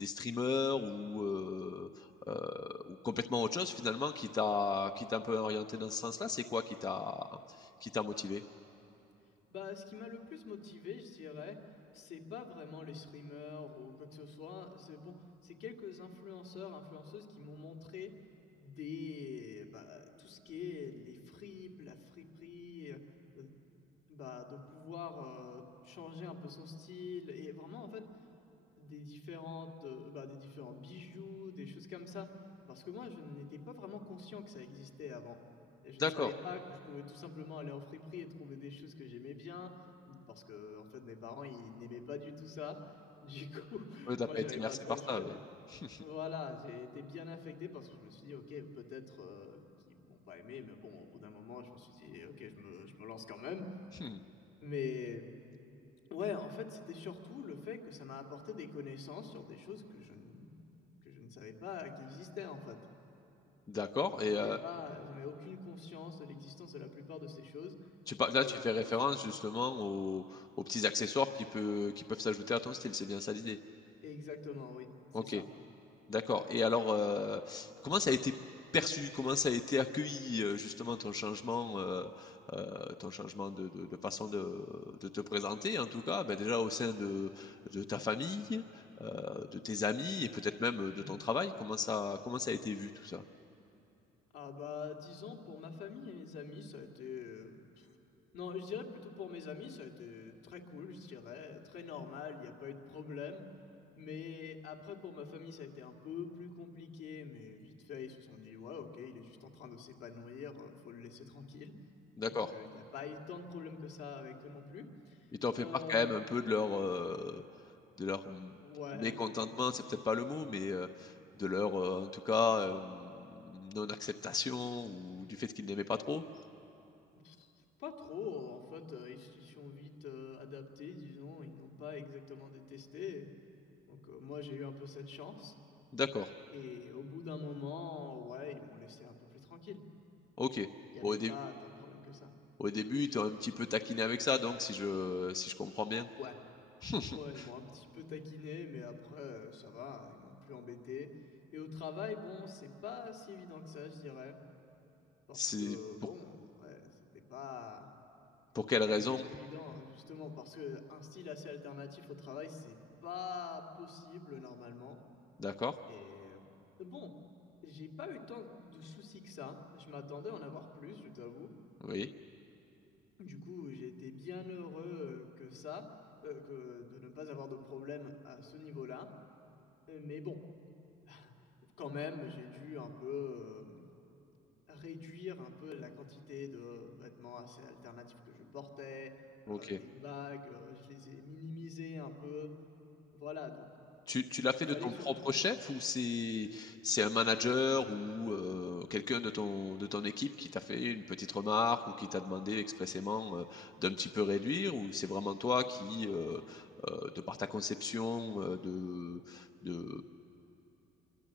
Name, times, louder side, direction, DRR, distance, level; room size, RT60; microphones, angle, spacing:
voice 1, 0.0-8.4 36.0-36.3 44.1-44.7 45.1-45.4 45.7-46.0 54.0-54.2 63.7-64.6 68.1-73.6 75.1-75.4 76.1-78.3 78.7-93.2 112.2-112.5 115.4-117.4 118.0-118.5 118.9-126.2 135.9-136.3 140.4-140.7 141.0-141.3 142.6-146.1 146.8-147.5 155.3-155.8 158.5-159.3 165.4-165.7 171.8-172.1 189.5-189.8 194.1-210.0, left 4 dB, 20° left, 7 dB, 0.7 m, -35 dB
voice 2, 9.5-11.6 11.9-15.2 15.4-18.1 18.6-23.0 23.3-23.6 24.1-28.0 28.8-32.3 32.7-35.4 35.8-39.7 40.1-42.9 43.2-45.3 46.0-53.6 54.6-55.2 56.1-60.6 61.0-62.8 64.2-67.7 68.4-68.6 68.9-69.1 74.0-74.9 75.2-75.5 90.9-91.1 94.3-98.0 98.3-103.6 104.0-111.7 112.3-115.2 115.6-116.1 118.6-119.9 127.2-133.3 133.9-135.5 136.5-139.8 140.9-142.3 146.2-146.4 147.1-151.2 151.5-154.4 155.3-157.9 159.0-165.0 165.9-166.5 166.8-167.1 167.6-171.5 173.2-176.0 176.2-179.1 179.9-180.4 181.1-181.5 181.8-183.9 184.7-189.1 189.5-192.5 193.1-193.7 194.7-195.3, left 6 dB, 75° left, 1 dB, 2.3 m, -46 dB
26.0 x 23.5 x 7.5 m, 2.9 s
cardioid pair, 110°, 17 cm